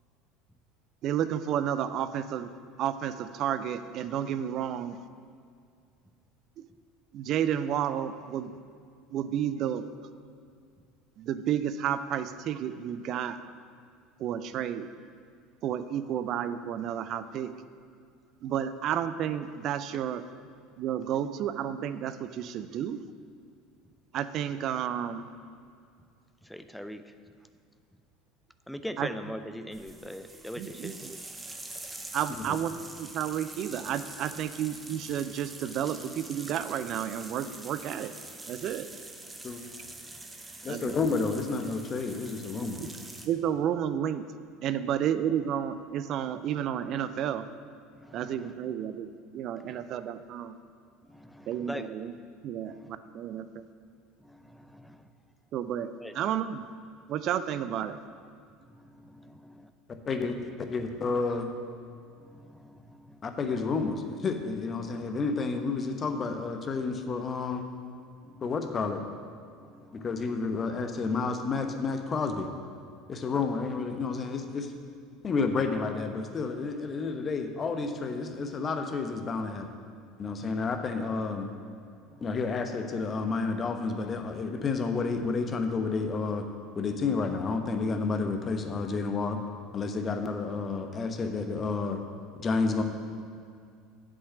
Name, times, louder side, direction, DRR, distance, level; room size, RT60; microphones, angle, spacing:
voice 1, 1.0-2.5 2.8-5.0 7.1-8.5 9.1-9.8 11.2-13.4 14.2-14.9 15.6-17.5 18.4-20.2 20.8-23.0 24.1-25.3 29.0-29.1 30.6-30.9 32.1-32.7 33.0-38.1 38.5-38.9 40.7-40.9 42.8-42.9 43.3-44.2 44.6-47.4 48.1-49.1 49.3-50.5 51.5-52.1 52.4-52.7 53.1-53.6 55.5-56.7 57.1-58.0, right 9 dB, 45° right, 12 dB, 0.4 m, -31 dB
voice 2, 26.4-27.1 28.7-31.2 40.6-40.7 44.7-45.0 46.2-46.4 47.9-48.5 49.6-49.8 51.0-52.1 52.6-53.0 54.2-55.1 56.0-56.2 58.6-59.7 62.1-63.2 68.2-68.5 69.6-70.4 73.1-73.3 80.2-80.6 82.0-82.4, equal, 5° left, 9 dB, 0.6 m, -43 dB
sound 1, 29.7-43.3, right 2 dB, 15° right, 0.9 m, -45 dB
voice 3, 40.6-42.8 60.1-60.4 60.7-61.5 63.2-67.6 68.4-69.0 69.9-72.5 73.1-74.7 75.2-79.7 80.2-81.5 82.2-86.4 86.8-89.4 89.7-92.0 92.4-92.8, left 4 dB, 30° left, 6 dB, 1.0 m, -30 dB
8.0 x 6.1 x 7.4 m, 2.3 s
figure-of-eight pair, 70°, 0 cm